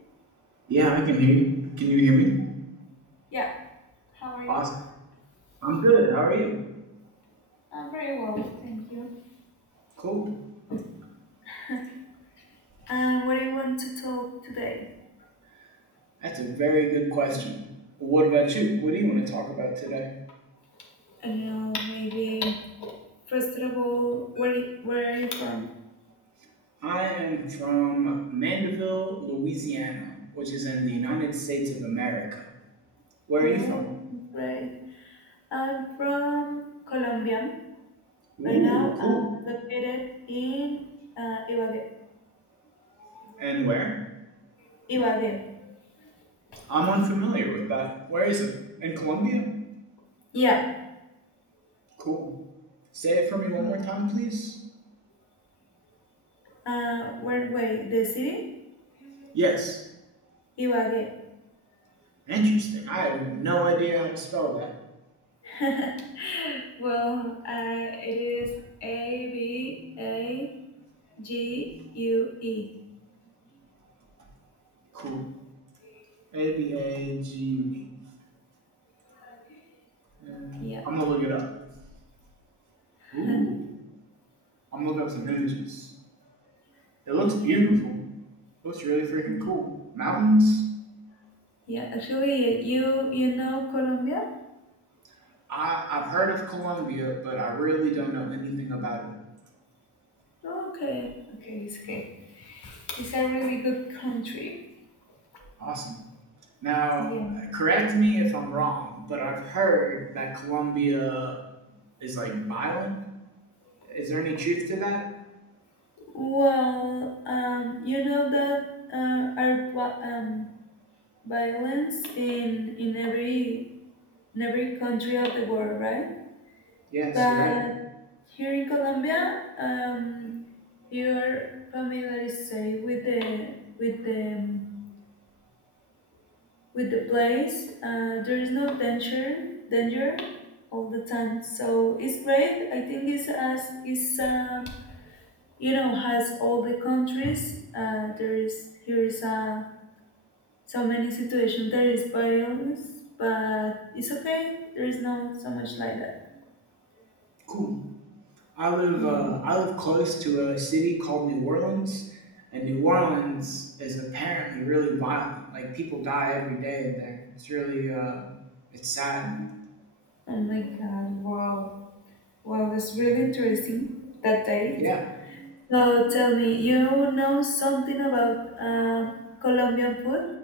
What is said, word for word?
Yeah, I can hear you. Can you hear me? Yeah. How are you? Awesome. I'm good. How are you? Uh, very well, thank you. Cool. And what do you want to talk today? That's a very good question. What about you? What do you want to talk about today? I don't know, maybe first of all, where where are you from? I am from Mandeville, Louisiana, which is in the United States of America. Where are you from? Oh, right. I'm from Colombia. Right now, Ooh, I'm cool. located in uh, Ibagué. And where? Ibagué. I'm unfamiliar with that. Where is it? In Colombia? Yeah. Cool. Say it for me one more time, please. Uh, where? Wait, the city? Yes. Ibagué. Interesting. I have no idea how to spell that. Well, uh, it is A B A G U E. Cool. A B A G U E. Yeah. I'm gonna look it up. Ooh. I'm gonna look up some images. It looks beautiful. It looks really freaking cool. Mountains. Yeah, actually, you you know Colombia? I, I've heard of Colombia, but I really don't know anything about it. Oh, okay, okay, it's okay. It's a really good country. Awesome. Now, Yeah. correct me if I'm wrong, but I've heard that Colombia is like violent. Is there any truth to that? Well, um, you know that uh, our vi- um, violence in in every in every country of the world, right? Yes, you're right. But here in Colombia, um, you're familiarized with the with the with the place. Uh, there is no danger danger all the time, so it's great. I think it's as it's uh, you know has all the countries. Uh, there is here is uh, so many situations there is violence, but it's okay. There is no so much like that. Cool. I live Yeah. uh, I live close to a city called New Orleans, and New Orleans is apparently really violent. Like people die every day there. It's really uh, it's sad. Oh my God! Wow! Wow! That's really interesting. That date. Yeah. So tell me, you know something about uh, Colombian food?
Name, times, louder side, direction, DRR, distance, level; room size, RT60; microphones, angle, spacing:
voice 1, 0.7-2.3 4.5-4.7 5.6-6.6 10.0-10.3 16.2-17.7 18.0-20.1 26.8-32.5 33.3-33.9 38.4-39.3 43.4-43.9 46.7-48.5 48.8-49.5 52.0-52.3 52.9-54.6 59.3-59.8 62.3-64.7 74.9-75.2 76.3-77.9 80.2-81.5 83.1-83.7 84.7-85.9 87.1-88.0 88.6-89.7 89.9-90.6 95.5-99.1 105.6-106.0 106.6-111.4 112.0-112.9 113.8-115.0 126.9-127.6 157.5-157.8 158.6-162.2 162.5-168.3 168.8-169.3 173.0-173.2 174.8-175.0, right 2 dB, 50° right, 0 dB, 1.2 m, -26 dB
voice 2, 4.2-4.6 7.7-9.1 10.7-10.8 11.4-11.8 12.9-14.9 21.2-22.9 23.3-25.7 33.4-33.8 34.1-35.2 35.5-36.6 36.9-37.5 38.4-39.3 39.7-40.8 41.2-41.8 43.0-43.4 44.9-45.7 46.5-46.6 50.3-50.7 53.6-53.7 56.6-58.4 59.0-59.3 60.6-61.1 65.4-68.5 68.8-70.5 71.2-71.7 71.9-72.6 79.2-79.3 80.3-80.8 83.0-83.4 87.2-87.8 89.2-89.5 91.7-94.2 100.4-104.6 107.0-107.4 116.1-118.6 118.9-120.5 121.2-123.6 124.3-126.1 127.1-127.7 128.3-130.3 130.9-131.4 131.7-133.5 133.8-134.6 136.7-140.2 140.7-144.7 145.0-145.2 145.6-148.6 148.9-149.6 150.7-152.8 153.2-156.1 158.9-159.3 169.4-169.5 170.3-171.7 172.4-173.9 174.2-174.8 175.4-180.2, equal, 85° left, 0 dB, 1.7 m, -27 dB
8.9 x 5.1 x 2.5 m, 0.95 s
wide cardioid pair, 140°, 39 cm